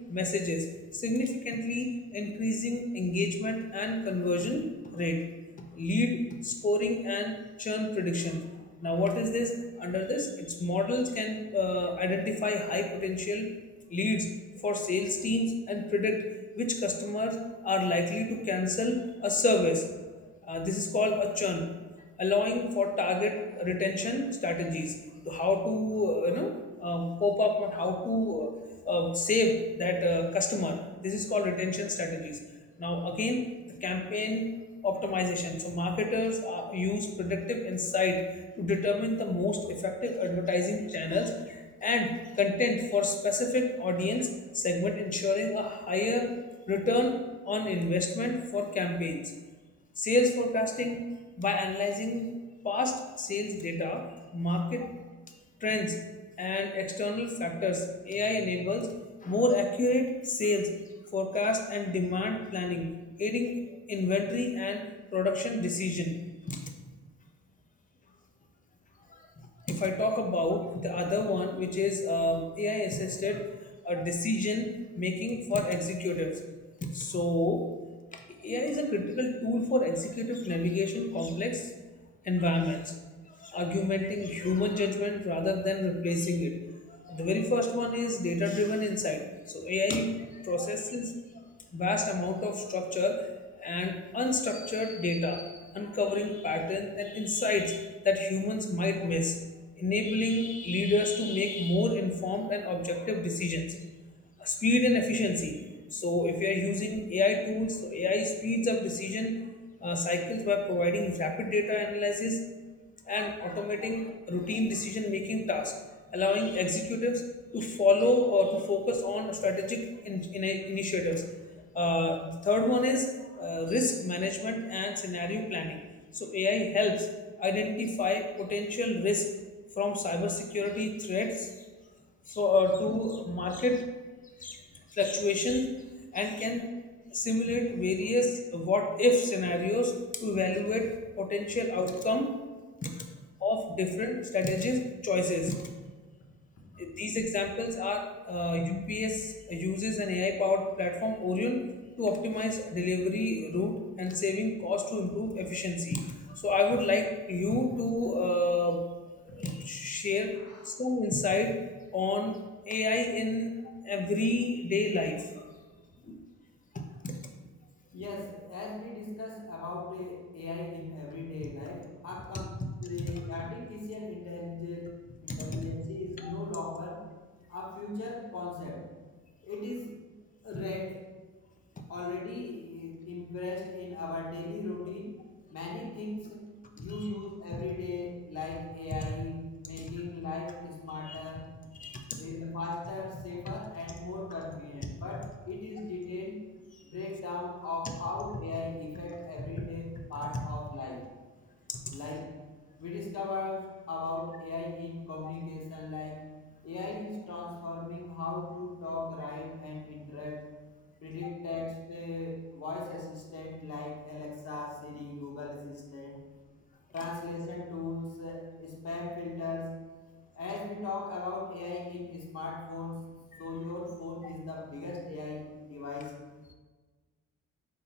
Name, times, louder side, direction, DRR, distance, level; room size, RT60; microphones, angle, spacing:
voice 1, 0.1-0.7 0.9-4.6 4.9-5.2 5.7-8.4 8.8-13.5 13.9-14.3 14.6-16.2 16.6-17.4 17.6-19.8 20.5-21.8 22.2-24.9 25.2-26.5 26.8-28.5 28.8-30.8 31.0-32.4 32.8-33.4 33.8-34.5 34.8-44.3 44.5-46.3 46.7-47.1 47.4-49.2 50.0-51.0 51.4-52.3 52.6-54.0 54.3-54.8 55.6-56.0 56.4-58.9 59.2-60.7 61.1-62.9 63.2-64.8 65.1-66.2 66.5-66.7 69.1-69.2 69.7-73.4 73.8-74.7 75.0-76.3 76.9-77.6 78.1-81.7 82.2-82.9 83.3-86.6 86.9-89.2 89.5-91.1 91.7-93.3 93.6-99.3 99.8-103.6 104.4-105.6 105.9-109.3 109.8-112.4 113.1-115.7 116.1-117.2 117.5-121.2 121.7-123.1 123.3-125.8 126.1-127.1 127.4-129.2 129.8-131.5 132.3-133.8 134.4-134.6 134.9-135.7 136.1-136.7 137.1-139.9 140.2-140.9 141.2-142.4 142.8-143.0 143.4-145.6 146.8-148.0 148.3-151.6 152.0-156.0 156.3-158.8 159.3-160.3 160.6-161.5 161.9-162.4 162.7-163.5 163.8-165.4 166.0-166.2 167.0-167.2 176.2-176.3 191.1-191.2 191.8-192.2 223.3-223.4, left 2 dB, 25° left, 4 dB, 0.6 m, -29 dB
voice 2, 160.4-160.7 167.9-177.1 177.5-178.9 179.4-180.0 180.4-181.0 181.9-185.1 185.5-186.5 186.8-191.5 192.1-196.4 196.8-201.1 201.9-202.4 202.8-206.3 206.6-210.5 211.0-216.2 216.9-219.8 220.3-223.0 223.4-226.2, left 3 dB, 50° left, 0 dB, 1.0 m, -38 dB
4.0 x 2.7 x 4.0 m, 1.3 s
cardioid pair, 90°, 30 cm